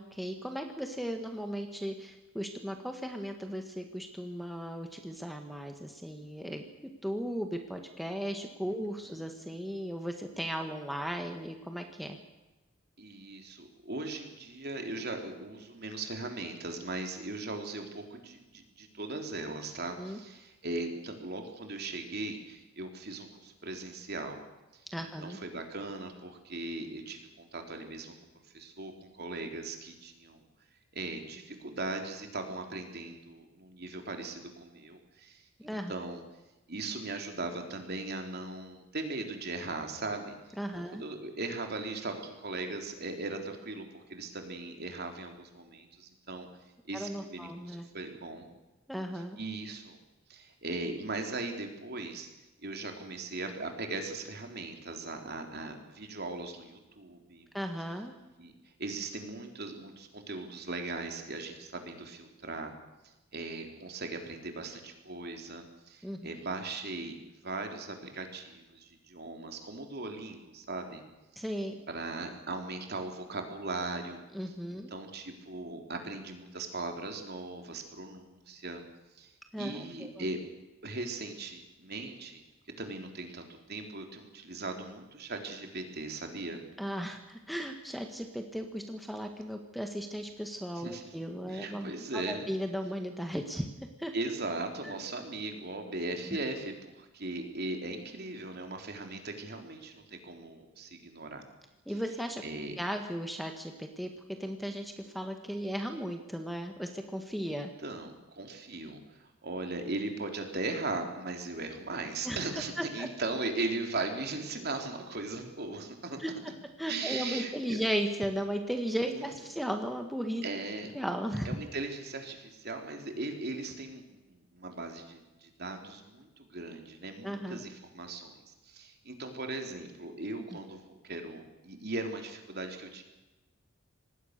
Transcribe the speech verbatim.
Ok. E como é que você normalmente costuma qual ferramenta você costuma utilizar mais, assim, eh, YouTube, podcast, cursos, assim, ou você tem aula online, como é que é? Isso. Hoje em dia eu já eu uso menos ferramentas, mas eu já usei um pouco de de de todas elas, tá. Hum. Eh, tan logo quando eu cheguei, eu fiz um curso presencial. Então Aham. foi bacana, porque eu tive contato ali mesmo com o professor, com colegas que tinham, eh, dificuldades e estavam aprendendo num nível parecido com o meu. Aham. Então, isso me ajudava também a não ter medo de errar, sabe. Então Aham. quando eu errava ali, estava com colegas, e era tranquilo, porque eles também erravam em alguns momentos, então Era esse primeiro normal, impulso né. foi bom. Aham. Isso. Eh, mas aí depois, eu já comecei a a pegar essas ferramentas, a a a videoaulas no YouTube, Aham. e existem muitos muitos conteúdos legais que a gente sabendo filtrar, eh, consegue aprender bastante coisa. Eh, Uhum. baixei vários aplicativos de idiomas, como o Duolingo, sabe, Sim. pra aumentar o vocabulário. Uhum. Então, tipo, aprendi muitas palavras novas, pronúncia. Ah, que E, bom. eh, recentemente, porque também não tem tanto tempo, eu tenho utilizado muito o ChatGPT, sabia? Ah, ChatGPT eu costumo falar que é meu assistente pessoal aquilo, é uma Pois é. maravilha da humanidade. Exato, nosso amigo, ó, BFF, porque é é incrível, né, uma ferramenta que realmente não tem como se ignorar. E você acha Eh confiável o ChatGPT? Porque tem muita gente que fala que ele erra muito, né. Você confia? Então, confio. Olha, ele pode até errar, mas eu erro mais. Então ele vai me ensinar uma coisa boa. É uma inteligência, né, uma inteligência Uhum. artificial, não uma burrice É, artificial. é uma inteligência artificial, mas e eles têm uma base de de dados muito grande, né, muitas Aham. informações. Então, por exemplo, eu quando vou quero e e era uma dificuldade que eu tinha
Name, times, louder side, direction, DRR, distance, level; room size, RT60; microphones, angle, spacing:
voice 1, 0.0-6.6 7.0-12.2 20.0-20.2 24.9-25.4 35.6-35.9 40.6-41.0 46.9-47.9 48.9-49.4 57.5-58.1 66.0-66.3 71.4-71.8 74.3-74.9 79.5-80.3 86.8-93.7 94.0-94.1 94.8-95.0 96.3-96.4 101.9-102.4 102.8-104.1 104.4-107.7 112.2-113.1 116.2-116.3 116.8-120.4 120.9-121.5 127.2-127.6, equal, ahead, 5 dB, 1.7 m, -36 dB
voice 2, 13.0-24.4 24.7-28.1 28.5-30.4 30.9-36.2 36.7-40.3 40.9-46.5 46.9-48.5 49.4-50.0 50.3-52.3 52.6-57.5 58.4-58.5 58.8-62.7 63.3-67.2 67.4-71.0 71.9-74.2 74.7-78.8 79.2-79.3 79.6-80.4 80.8-82.4 82.8-86.6 90.8-91.0 91.5-92.5 94.1-101.4 102.4-102.7 107.8-116.2 116.9-117.8 119.1-119.3 120.4-120.9 121.4-133.0, right 2 dB, 50° right, 4 dB, 3.7 m, -39 dB
26.0 x 19.5 x 6.8 m, 1.1 s
head